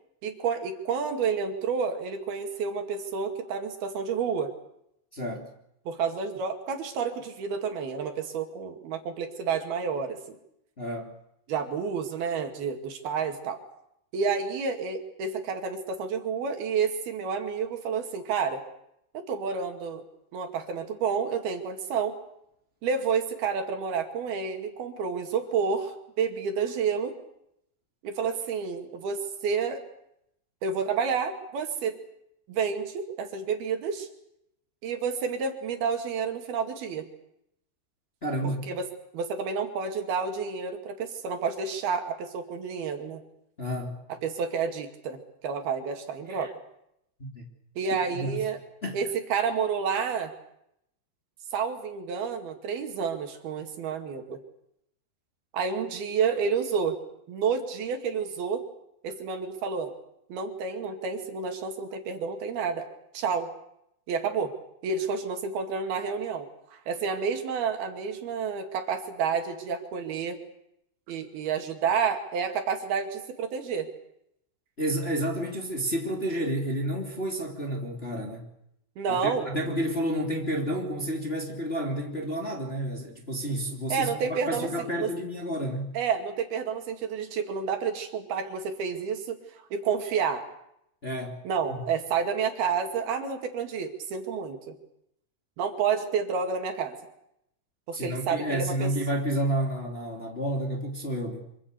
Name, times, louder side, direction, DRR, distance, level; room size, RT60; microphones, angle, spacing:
voice 1, 0.2-4.5 5.9-10.4 11.5-13.6 14.1-18.6 19.1-20.0 20.3-22.2 22.8-27.1 28.0-29.8 30.6-32.0 32.5-34.1 34.8-37.1 38.7-38.9 39.1-43.2 44.2-46.5 47.8-48.6 48.9-50.3 51.5-54.4 55.5-57.0 57.3-58.6 59.0-59.9 60.3-62.9 63.1-63.5 64.1-64.5 64.8-70.4 71.1-73.9 79.0-79.5 83.9-84.7 85.0-85.1 85.9-89.4 89.7-90.5 91.5-94.8 95.6-97.0 97.9-98.9, right 6 dB, 70° right, 5 dB, 4.1 m, -30 dB
voice 2, 5.1-5.5 10.8-11.1 38.2-38.6 43.6-44.0 46.3-46.5 47.2-47.5 48.1-48.4 48.8-49.0 74.8-78.5 79.1-85.9 91.0-91.4 97.9-101.4, equal, 15° left, 1 dB, 2.8 m, -30 dB
25.5 x 25.0 x 6.9 m, 0.77 s
omnidirectional pair, 4.7 m